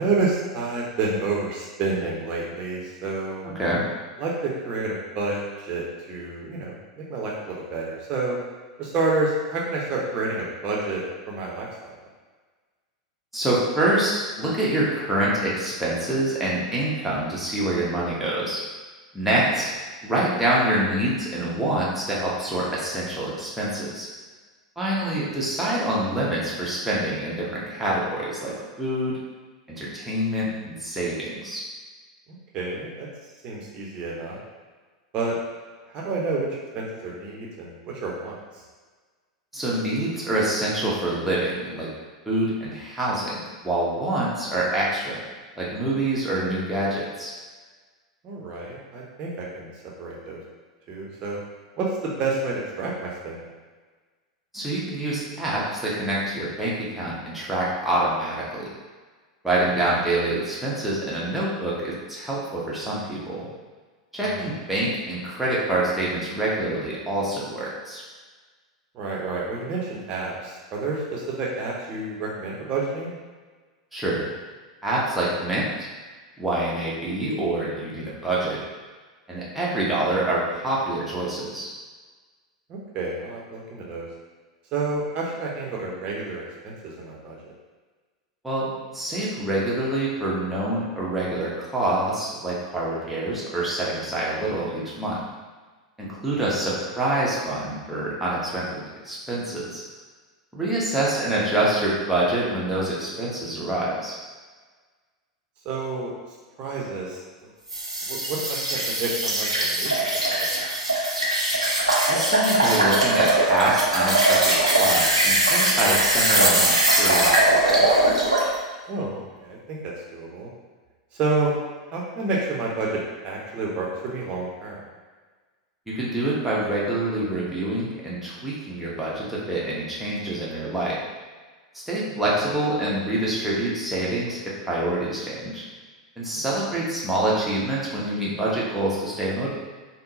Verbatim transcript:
Noticed I've been overspending lately, so Okay. I'd like to create a budget to, you know, make my life a little better. So, for starters, how can I start creating a budget for my lifestyle? So, first, look at your current expenses and income to see where your money goes. Next, write down your needs and wants to help sort essential expenses. Finally, decide on limits for spending in different categories like food, entertainment, and savings. Okay, that seems easy enough. But how do I know which expenses are needs and which are wants? So, needs are essential for living, like food and housing, while wants are extra, like movies or new gadgets. All right, I think I can separate those two. So, what's the best way to track my spending? So you can use apps that connect to your bank account and track automatically. Writing down daily expenses in a notebook is helpful for some people. Checking Mm, bank and credit card statements regularly also works. right, right. Well, you mentioned apps. Are there specific apps you recommend for budgeting? Sure, apps like Mint, Y N A B, or You Need a Budget, and Every Dollar are popular choices. Okay, I'll have to look into those. So, how should I handle irregular expenses in my budget? Well, save regularly for known irregular costs like car repairs or setting aside a little each month. Include a surprise fund for unexpected expenses. Reassess and adjust your budget when those expenses arise. So, surprises. What, what if I can't predict how much I need for surprises? Next time you're looking at past unexpected costs and set aside a similar amount periodically. Oh, okay, I think that's doable. So, how can I make sure my budget actually works for me long term? You can do it by regularly reviewing and tweaking your budget to fit any changes in your life. Stay flexible and redistribute savings if priorities change. And celebrate small achievements when you meet budget goals to stay motivated.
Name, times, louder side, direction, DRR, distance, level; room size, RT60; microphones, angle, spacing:
voice 1, 0.0-3.5 4.2-8.4 8.8-11.7 25.0-25.2 32.5-33.1 33.4-34.4 35.1-35.4 35.9-36.5 36.7-38.4 48.2-49.7 50.0-50.4 50.9-51.4 51.8-53.5 59.6-59.8 64.2-64.5 68.9-73.2 82.7-84.1 84.7-87.5 96.3-96.4 105.6-106.1 106.6-107.5 108.1-110.5 118.9-120.5 121.2-121.5 121.9-124.8 132.1-132.3 136.5-136.6, right 3 dB, 35° right, -3 dB, 0.8 m, -29 dB
voice 2, 13.3-18.6 19.1-19.7 20.0-24.1 24.8-29.2 29.7-31.6 39.5-41.9 42.3-45.2 45.6-47.3 54.5-58.6 59.4-63.5 64.1-68.0 73.9-74.3 74.8-75.9 76.4-78.6 79.3-81.7 88.4-95.2 96.0-99.8 100.5-104.1 112.1-117.8 125.9-131.0 131.7-135.6 136.2-139.5, right 1 dB, 5° right, -7 dB, 0.9 m, -26 dB
sound 1, 107.7-118.5, right 1 dB, 90° right, 0.6 m, -20 dB
3.5 x 2.1 x 2.7 m, 1.4 s
figure-of-eight pair, 90°, 3 cm